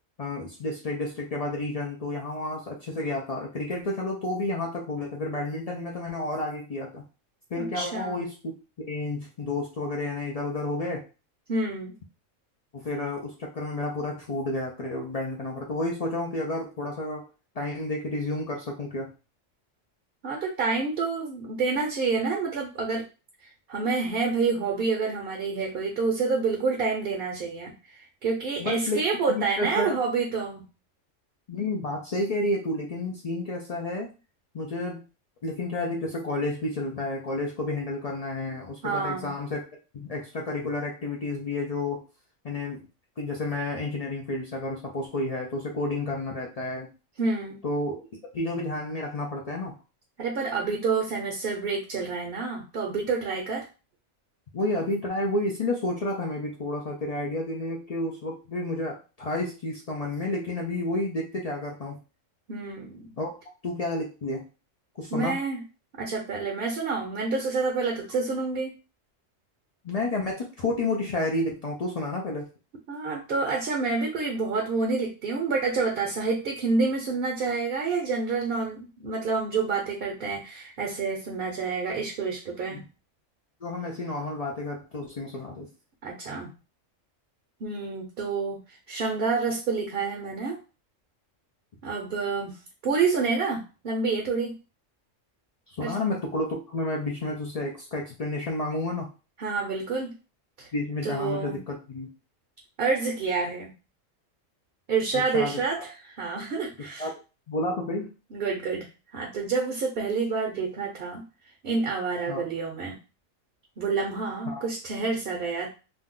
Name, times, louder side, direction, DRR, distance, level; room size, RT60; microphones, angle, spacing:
voice 1, 0.2-7.0 7.5-8.3 8.8-11.0 12.7-17.2 17.6-19.1 28.6-29.0 29.3-30.0 31.5-34.1 34.5-35.0 35.4-39.6 39.9-42.0 42.4-42.8 43.2-46.9 47.6-48.0 48.3-49.7 54.5-62.0 63.2-63.4 63.6-64.4 65.0-65.4 69.8-72.5 82.7-82.9 83.6-85.7 95.7-99.1 100.7-102.1 105.3-105.9 107.0-107.1 107.5-108.1 112.3-112.4 114.5-114.6, left 2 dB, 70° left, -1 dB, 0.3 m, -30 dB
voice 2, 7.6-8.2 11.5-11.9 20.2-23.1 23.7-30.6 38.8-39.3 47.2-47.6 50.2-53.7 62.5-63.2 65.1-65.6 66.0-68.7 72.9-82.8 86.0-86.5 87.6-90.6 91.8-92.6 92.8-94.5 95.8-96.0 99.4-100.1 100.6-100.7 101.0-101.6 102.8-103.7 104.9-107.1 108.3-111.2 111.6-113.0 113.8-115.7, right 4 dB, 55° right, 0 dB, 0.8 m, -28 dB
2.6 x 2.1 x 3.7 m, 0.32 s
omnidirectional pair, 1.3 m